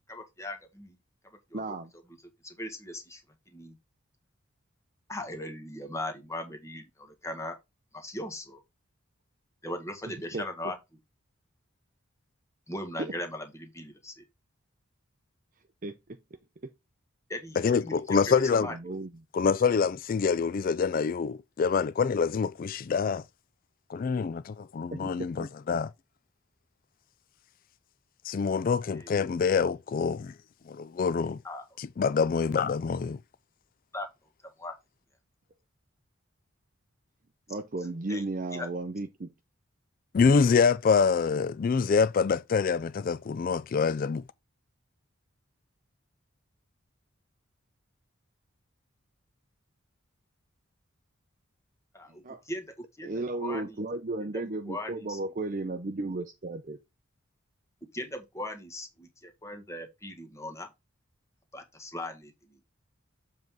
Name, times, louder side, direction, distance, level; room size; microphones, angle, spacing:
voice 1, 0.1-0.9 1.5-1.6 2.4-3.2 3.5-3.8 5.1-7.6 7.9-8.6 9.6-10.8 12.7-14.2 17.3-18.7 28.9-29.2 31.4-31.6 33.9-34.1 34.6-34.7 38.1-38.2 38.5-38.7 51.9-53.8 54.4-55.2 57.9-60.7 61.5-62.6, left 1 dB, 15° left, 1.6 m, -39 dB
voice 2, 1.5-1.9 10.3-10.4 15.8-16.2 18.7-19.1 24.9-25.1 37.5-39.3 52.2-52.4 53.0-56.8, right 2 dB, 40° right, 0.6 m, -34 dB
voice 3, 17.6-18.7 19.3-23.2 23.9-25.9 28.3-30.3 30.7-31.4 31.8-33.2 40.1-44.2, left 5 dB, 40° left, 0.3 m, -26 dB
7.5 x 3.9 x 4.6 m
head